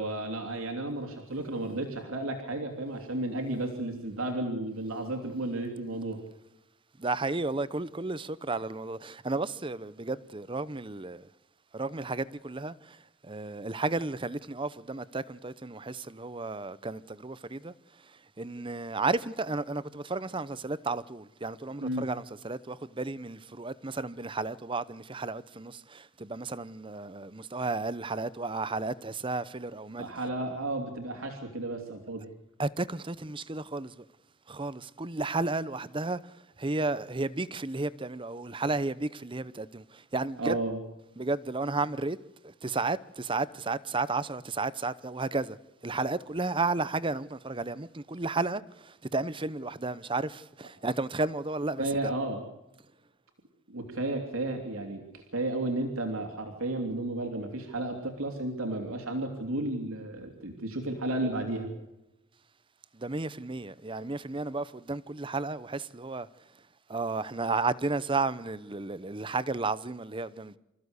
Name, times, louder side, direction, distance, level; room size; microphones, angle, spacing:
voice 1, 0.0-6.2 21.8-22.1 30.0-32.3 40.4-40.8 51.8-52.4 53.7-61.7, right 2 dB, 85° right, 3.2 m, -33 dB
voice 2, 7.0-11.3 11.7-30.1 32.6-34.0 34.5-40.6 41.2-42.2 42.4-45.6 45.8-52.1 62.9-66.3 66.9-70.6, right 3 dB, 25° right, 0.7 m, -33 dB
28.0 x 15.0 x 8.2 m
head